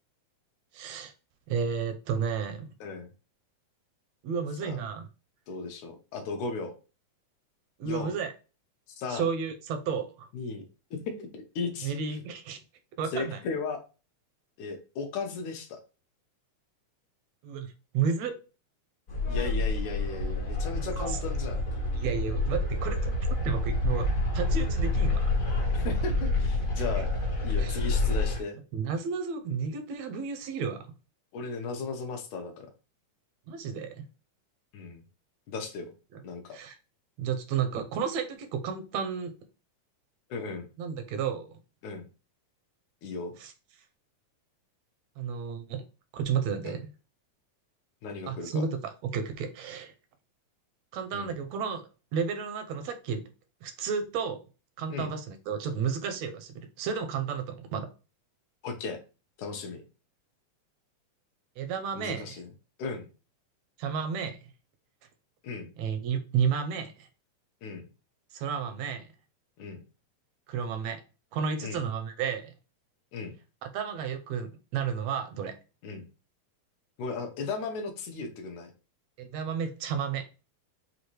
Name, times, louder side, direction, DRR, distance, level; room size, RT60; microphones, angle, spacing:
voice 1, 0.7-1.1 1.5-2.7 4.2-5.1 7.8-8.3 9.1-10.3 11.8-12.6 13.0-13.4 17.4-18.4 21.0-21.1 21.9-23.2 23.4-25.3 27.6-27.8 28.7-30.9 33.5-34.0 36.1-36.2 36.5-36.8 37.2-39.3 40.8-41.5 43.4-43.5 45.2-45.8 46.1-46.8 48.3-48.7 49.1-49.9 50.9-53.2 53.6-54.4 54.8-57.9 61.6-62.3 63.8-64.4 65.8-67.1 68.3-69.1 70.5-71.0 71.3-72.5 73.6-75.5 79.2-80.3, right 6 dB, 80° right, 8 dB, 1.6 m, -32 dB
voice 2, 5.5-6.7 7.8-8.1 9.0-9.3 10.3-10.6 11.1-11.9 13.1-13.8 14.6-15.8 19.3-21.6 25.7-27.1 27.4-28.6 31.3-32.7 34.7-35.0 35.5-35.9 36.2-36.6 40.3-40.7 41.8-42.1 43.0-43.3 46.6-46.8 48.0-48.6 51.1-51.3 54.9-55.1 58.6-59.0 59.4-59.8 61.9-62.5 62.8-63.1 65.4-65.7 67.6-67.9 69.6-69.8 71.6-71.8 73.1-73.3 75.8-76.0 77.0-78.7, left 4 dB, 75° left, 5 dB, 2.3 m, -36 dB
sound 1, 19.1-28.4, left 2 dB, 50° left, 1.0 m, -28 dB
6.2 x 2.7 x 3.0 m, 0.32 s
omnidirectional pair, 3.5 m